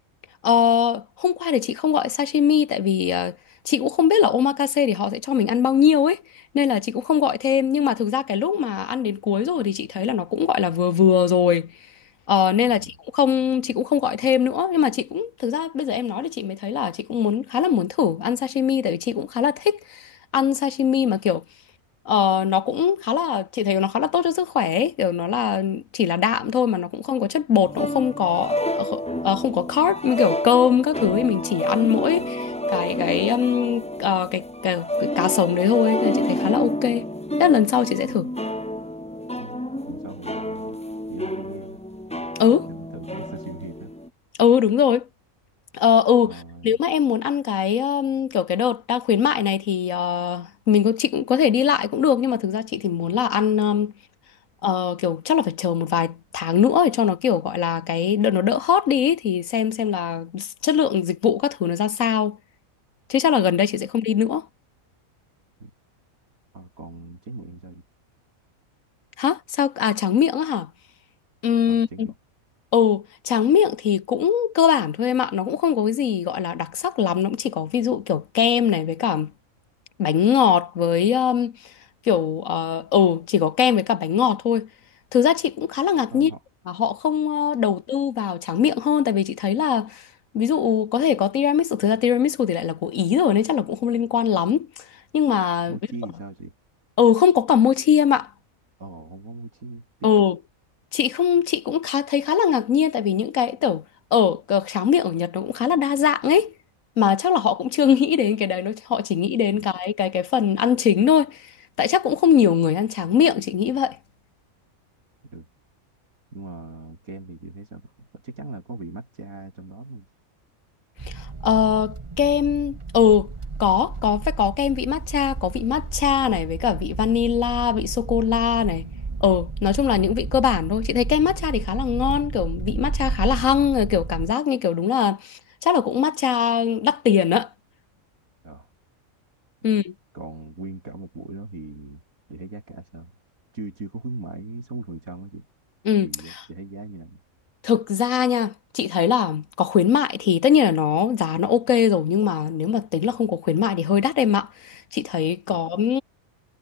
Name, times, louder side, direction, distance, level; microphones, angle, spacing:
voice 1, 0.4-3.4 3.6-6.2 6.5-11.7 12.3-21.4 22.1-32.2 32.7-37.1 37.4-38.3 42.4-42.7 44.4-45.1 45.7-46.3 46.6-53.9 54.6-62.4 63.1-64.5 69.2-70.7 71.4-72.1 72.7-79.3 80.0-81.5 82.0-84.7 85.1-86.3 86.7-90.0 90.3-94.7 95.1-95.8 97.0-98.3 100.0-100.4 100.9-103.8 104.1-106.5 107.0-111.4 111.8-114.0 121.1-123.3 123.6-128.9 129.2-137.5 139.6-139.9 145.9-146.1 147.6-156.0, left 8 dB, 75° left, 1.4 m, -21 dB
sound 1, 27.7-44.1, left 1 dB, 5° left, 1.3 m, -29 dB
voice 2, 39.4-40.8 41.1-41.8 42.7-43.9 46.2-46.8 65.6-65.7 66.5-67.8 71.7-72.1 86.1-86.4 95.7-96.5 98.8-100.2 109.5-109.7 115.2-115.5 116.3-120.1 138.4-138.7 139.6-139.7 140.1-142.0 142.3-143.1 143.5-145.5 146.0-147.2 155.5-155.6, right 2 dB, 90° right, 5.4 m, -38 dB
sound 2, 121.0-134.3, right 4 dB, 25° right, 0.9 m, -31 dB
omnidirectional pair, 1.4 m